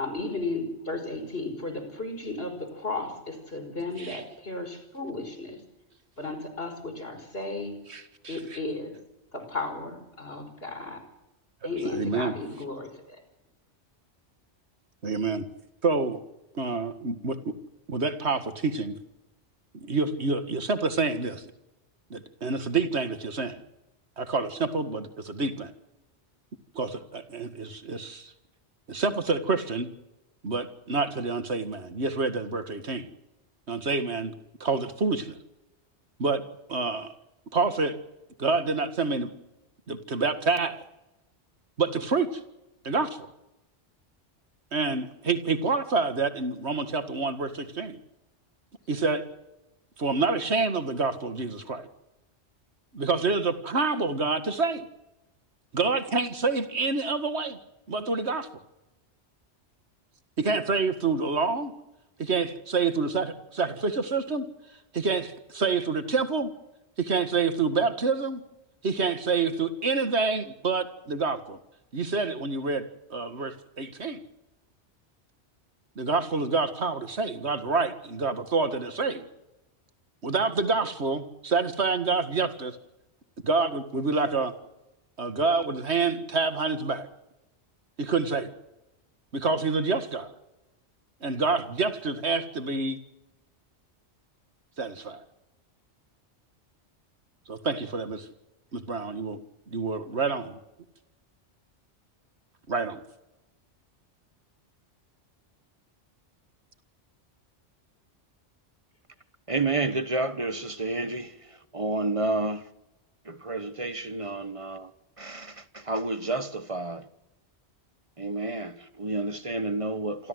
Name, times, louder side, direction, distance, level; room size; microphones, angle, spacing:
voice 1, 0.0-5.6 6.2-7.8 8.3-8.9 9.3-11.0 11.6-13.2, left 2 dB, 55° left, 5.5 m, -34 dB
voice 2, 7.9-8.4 11.8-12.3 15.0-15.5 15.8-16.2 16.5-17.6 17.9-19.0 19.7-21.4 22.1-23.6 24.2-25.7 26.8-28.3 28.9-29.9 30.4-33.1 33.7-34.3 34.6-35.4 36.2-37.1 37.5-38.0 38.4-39.3 39.9-40.8 41.8-42.3 42.8-43.2 44.7-48.0 48.9-49.2 50.0-51.9 52.9-54.9 55.7-57.6 57.9-58.5 60.4-61.7 62.2-64.5 64.9-66.5 67.0-68.4 68.8-71.6 71.9-72.9 73.1-74.2 76.0-79.2 80.2-82.8 83.4-84.5 85.2-87.1 88.0-88.5 89.3-90.3 91.2-93.0 94.8-95.2 97.5-98.3 98.7-99.4 99.7-100.6 102.7-103.0, right 4 dB, 70° right, 2.1 m, -27 dB
voice 3, 109.5-111.3 111.7-112.7 113.3-114.9 115.2-117.1 118.2-120.3, right 2 dB, 30° right, 1.3 m, -30 dB
27.0 x 14.0 x 7.9 m
omnidirectional pair, 1.2 m